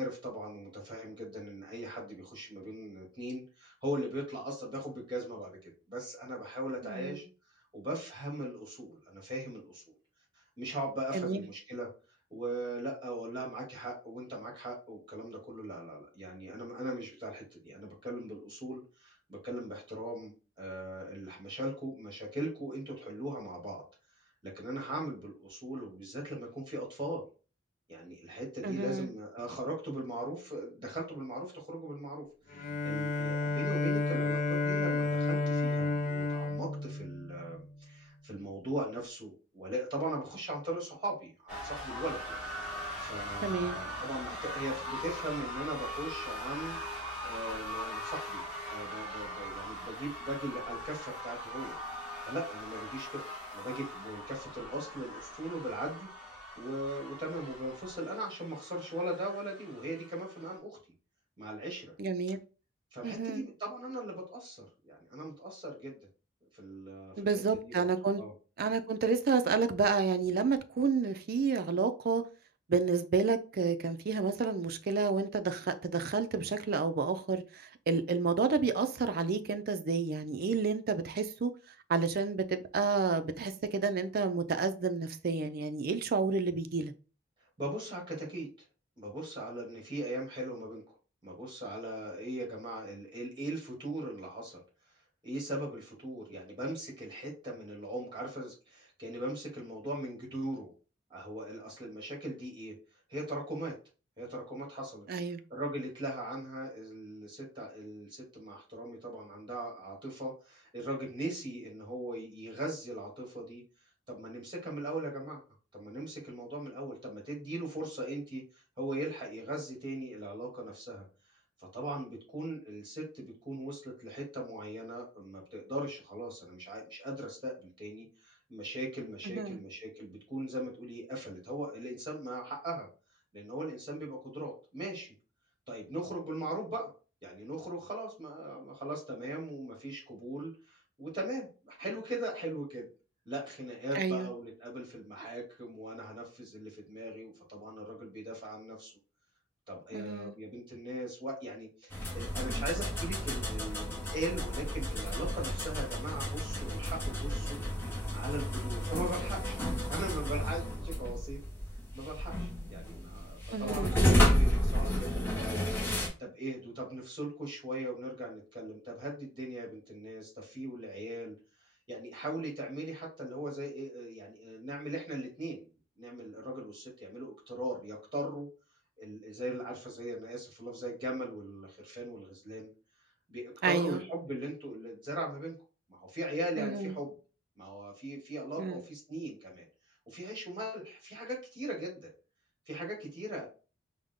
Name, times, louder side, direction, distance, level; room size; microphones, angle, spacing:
voice 1, 0.0-7.2 7.5-9.9 10.6-11.9 12.3-20.3 20.6-23.8 24.4-27.2 27.9-42.4 43.0-46.8 47.2-51.8 52.2-53.2 53.5-60.8 61.4-61.9 62.9-66.0 66.5-67.9 68.2-68.3 87.6-88.5 89.0-90.8 91.2-94.6 95.2-100.7 101.1-102.8 103.1-103.7 104.2-105.1 105.5-113.6 114.1-115.4 115.7-121.0 121.6-132.9 133.3-135.1 135.7-136.9 137.2-142.9 143.3-148.9 149.7-157.6 158.1-159.6 159.9-161.4 161.9-165.6 166.2-171.3 171.9-175.7 176.0-178.5 179.0-182.7 183.3-185.5 185.9-187.1 187.6-189.7 190.1-192.1 192.7-193.4, right 1 dB, 25° right, 1.8 m, -39 dB
voice 2, 6.8-7.2 11.1-11.4 28.6-29.1 43.4-43.8 62.0-62.4 63.0-63.4 67.2-68.2 68.6-72.2 72.7-81.5 81.9-86.9 105.1-105.4 129.2-129.6 143.9-144.3 149.9-150.3 163.5-163.9 183.6-184.0 186.6-186.9 188.6-188.8, right 4 dB, 50° right, 0.4 m, -30 dB
Bowed string instrument, 32.5-37.7, left 2 dB, 45° left, 0.5 m, -31 dB
sound 1, 41.5-60.6, equal, 5° right, 1.6 m, -41 dB
sound 2, 151.9-166.1, equal, 10° left, 0.8 m, -32 dB
4.9 x 2.2 x 3.6 m
head